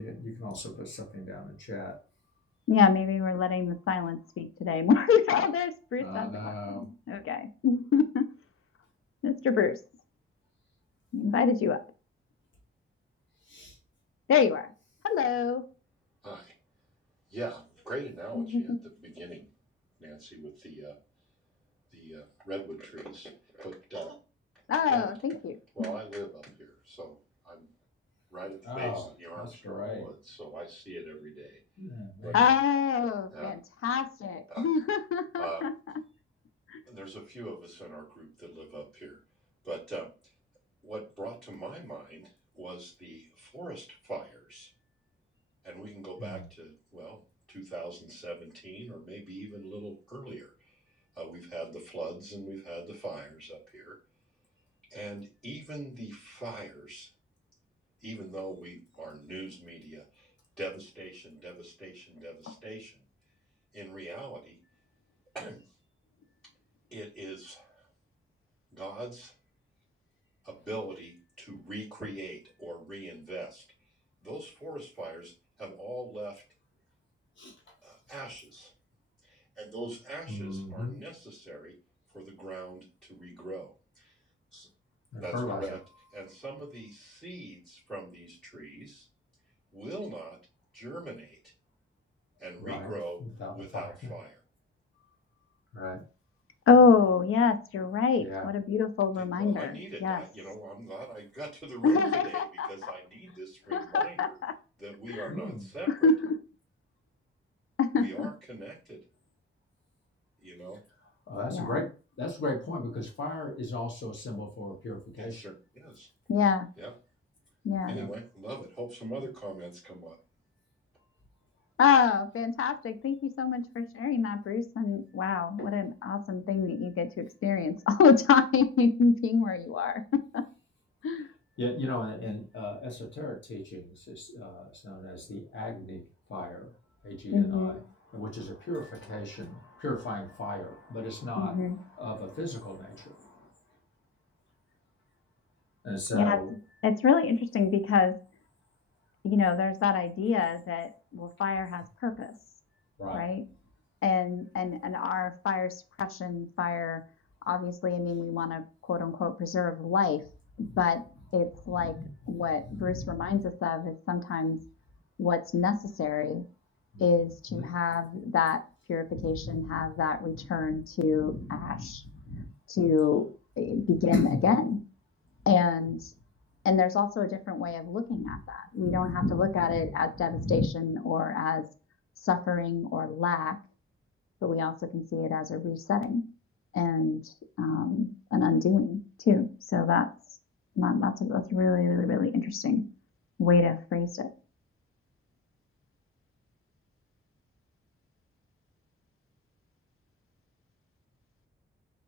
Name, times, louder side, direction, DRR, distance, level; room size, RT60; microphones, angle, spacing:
voice 1, 0.0-2.0 6.0-6.8 13.5-13.8 28.6-29.1 29.4-30.1 31.8-32.4 46.2-46.5 77.4-77.5 80.3-80.9 85.1-85.8 92.6-92.9 93.2-94.1 95.0-95.1 95.7-96.0 98.2-98.5 105.3-105.6 111.3-111.9 112.2-115.5 117.9-118.1 125.6-125.7 131.6-136.0 136.3-136.7 137.0-137.8 138.1-143.5 145.8-146.5 153.0-153.2 160.7-160.8 161.8-162.1 162.6-163.1 166.9-167.2 167.5-167.7 169.1-169.8 171.1-171.9 172.3-172.5 174.1-174.4 178.2-178.4 178.8-179.9 180.3-180.7, left 2 dB, 60° left, 1 dB, 1.2 m, -36 dB
voice 2, 2.7-6.8 7.1-8.3 9.2-9.8 11.1-11.8 14.3-14.7 15.0-15.6 18.5-18.8 24.7-25.5 25.8-25.9 32.3-35.7 36.7-36.8 96.7-99.7 100.0-100.2 101.8-102.9 103.7-104.5 105.1-105.3 106.0-106.2 107.8-108.3 111.5-111.7 116.3-116.7 117.6-118.0 121.8-130.0 130.3-130.4 131.0-131.3 137.3-137.8 141.4-141.8 146.1-146.4 146.8-148.1 149.2-152.3 153.1-153.4 154.0-157.0 157.5-158.6 158.9-160.2 160.6-161.0 161.3-161.9 162.3-164.6 165.2-166.4 167.0-168.6 168.9-172.0 172.7-173.3 173.6-174.8 175.5-176.0 176.6-181.6 182.2-183.6 184.4-186.2 186.7-190.1 190.8-192.8 193.4-194.3, left 6 dB, 85° left, 11 dB, 0.6 m, -26 dB
voice 3, 16.2-16.5 17.3-19.5 20.0-20.9 21.9-24.1 24.9-25.2 25.7-27.2 27.4-27.7 28.3-31.6 32.2-32.4 33.3-33.5 34.5-34.7 35.4-35.7 36.9-39.2 39.6-40.1 40.8-44.7 45.6-47.2 47.5-50.8 51.1-54.0 54.9-57.1 58.0-63.0 63.7-64.6 65.3-65.6 66.9-67.9 68.7-69.3 70.4-73.6 74.2-75.3 75.6-76.4 77.8-78.7 79.2-81.7 82.1-84.1 84.5-84.7 85.2-85.8 86.1-89.1 89.7-90.4 90.7-91.4 92.4-93.2 93.5-94.4 99.1-104.3 104.8-106.1 107.9-109.0 110.4-110.8 115.2-116.1 116.8-116.9 117.9-120.2, right 2 dB, 5° left, -11 dB, 2.3 m, -42 dB
4.0 x 3.5 x 3.0 m, 0.33 s
wide cardioid pair, 155°, 21 cm